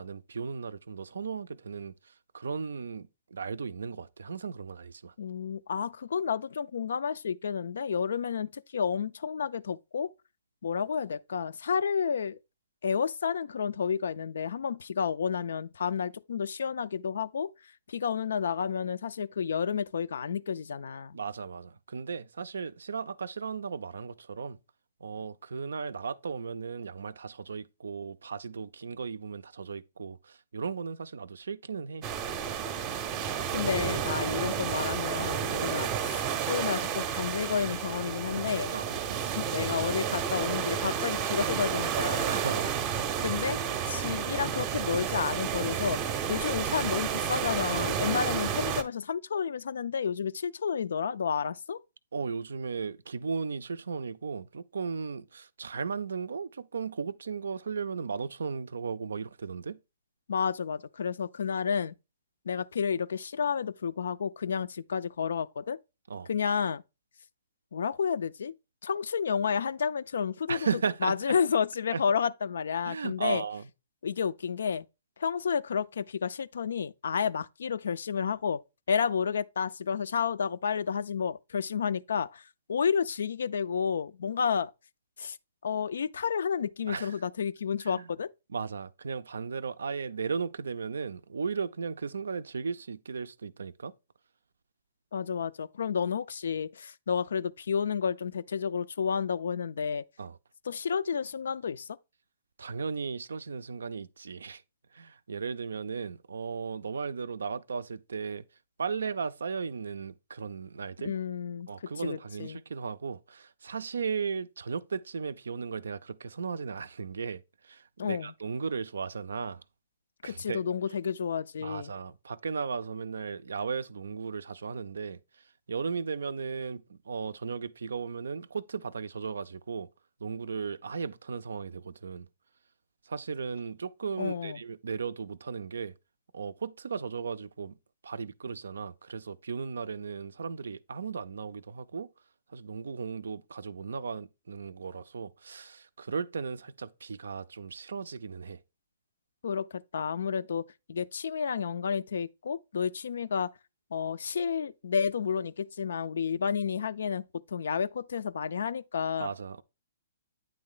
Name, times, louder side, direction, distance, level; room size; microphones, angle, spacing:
voice 1, 0.0-5.1 21.1-24.6 25.0-32.1 35.5-35.8 38.7-39.2 42.3-42.8 52.1-59.8 66.1-66.3 70.5-71.4 71.9-72.0 72.8-73.7 86.9-87.1 87.8-88.1 88.5-93.9 100.2-100.4 102.6-104.6 104.9-108.4 108.8-111.1 111.7-119.6 120.2-120.6 121.6-125.2 125.7-129.9 130.2-132.3 133.1-135.9 136.3-137.8 138.0-142.1 142.5-148.6 159.2-159.6, right 5 dB, 80° right, 0.3 m, -36 dB
voice 2, 5.2-10.1 10.6-12.4 12.8-17.5 17.9-21.2 33.5-38.7 39.4-42.3 43.2-43.6 43.9-51.8 60.3-61.9 62.5-65.8 66.3-66.8 67.7-68.5 68.8-70.7 71.0-73.4 74.0-74.8 75.2-78.6 78.9-82.4 82.7-84.7 85.2-85.4 85.6-88.3 95.1-100.0 100.7-102.0 111.0-111.7 112.0-112.6 118.0-118.3 120.2-121.9 134.2-134.6 149.4-153.5 153.9-159.3, left 6 dB, 75° left, 0.3 m, -31 dB
sound 1, 32.0-48.8, right 8 dB, 30° right, 0.6 m, -31 dB
8.8 x 3.2 x 3.7 m
hypercardioid pair, 140°, 0 cm